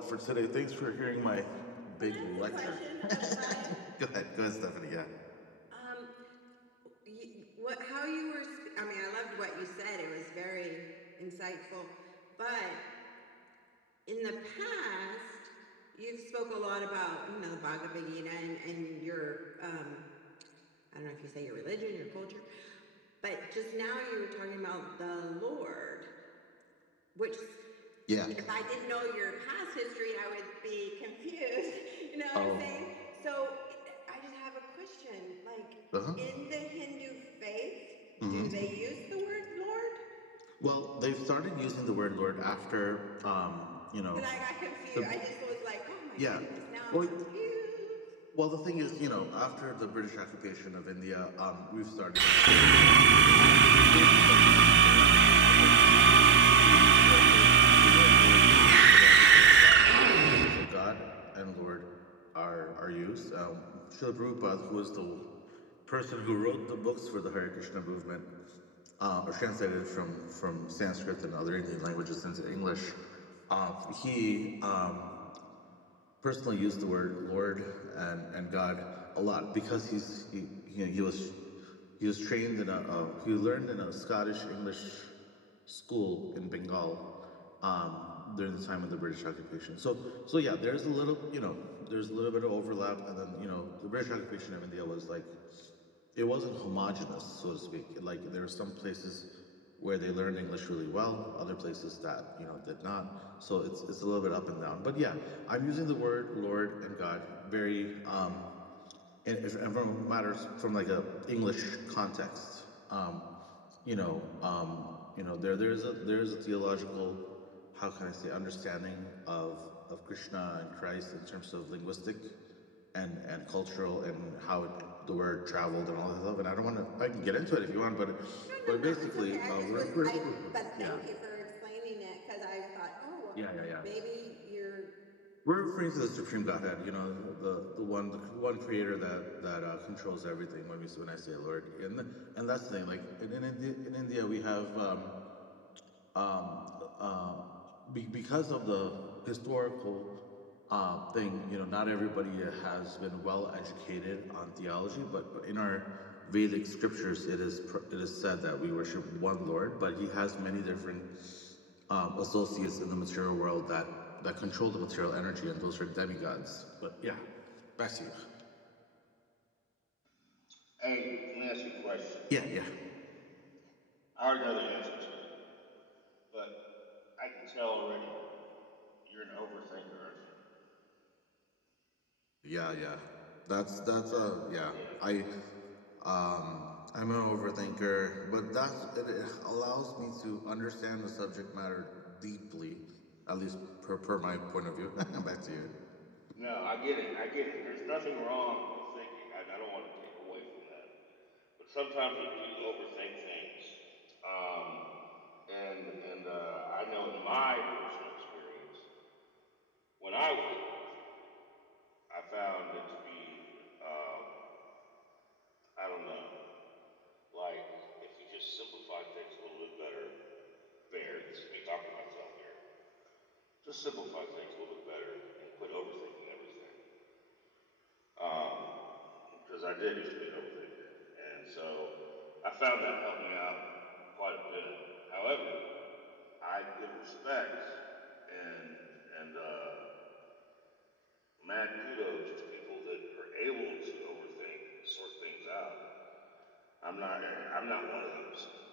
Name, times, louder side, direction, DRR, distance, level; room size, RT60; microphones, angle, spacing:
voice 1, 0.0-1.5 1.9-2.8 3.0-5.1 28.1-28.3 32.3-32.6 35.9-36.2 38.2-38.5 40.6-44.2 45.0-45.1 46.2-46.4 46.9-47.1 48.3-59.8 60.1-60.2 60.5-61.1 61.3-61.9 62.3-65.2 65.9-68.2 69.0-73.2 73.5-75.1 76.2-81.3 81.6-81.7 82.0-85.1 85.7-87.0 87.6-95.2 95.5-95.7 96.2-99.2 99.8-103.1 103.4-108.5 109.2-113.2 113.8-114.9 115.2-117.2 117.7-119.6 119.9-122.3 122.9-124.7 125.0-130.4 130.8-131.0 133.4-133.9 135.4-142.1 142.3-145.1 146.1-147.4 147.9-149.0 149.2-150.1 150.7-155.8 156.2-161.6 161.9-163.9 164.2-167.3 167.8-168.3 172.3-172.8 182.4-183.1 183.5-185.5 186.0-192.8 193.3-193.5 193.8-195.7, left 2 dB, 85° left, 6 dB, 1.2 m, -36 dB
voice 2, 2.0-3.8 5.7-6.4 7.0-10.9 11.2-12.8 14.1-15.4 16.0-20.0 20.9-22.8 23.2-26.1 27.1-27.8 28.5-32.9 33.2-33.6 33.9-35.7 36.2-37.8 38.2-40.0 44.1-48.0 128.5-130.2 130.5-133.4 133.8-134.9, right 2 dB, 35° right, 3 dB, 1.3 m, -41 dB
voice 3, 48.8-49.2 170.5-172.5 174.1-175.3 176.3-176.5 177.2-178.2 179.1-180.3 184.7-185.0 196.3-200.9 201.6-203.8 204.2-204.8 205.5-208.9 210.0-211.3 212.1-214.4 215.8-216.4 217.3-217.7 218.0-220.2 220.9-222.6 223.6-226.8 228.2-228.8 229.3-232.0 232.4-233.7 234.1-234.8 235.1-235.6 236.4-237.9 238.3-239.9 241.4-245.8 246.8-248.5, equal, 20° left, -3 dB, 3.5 m, -40 dB
sound 1, 52.1-60.6, right 6 dB, 60° right, 0.8 m, -20 dB
27.5 x 16.0 x 9.5 m, 2.9 s
head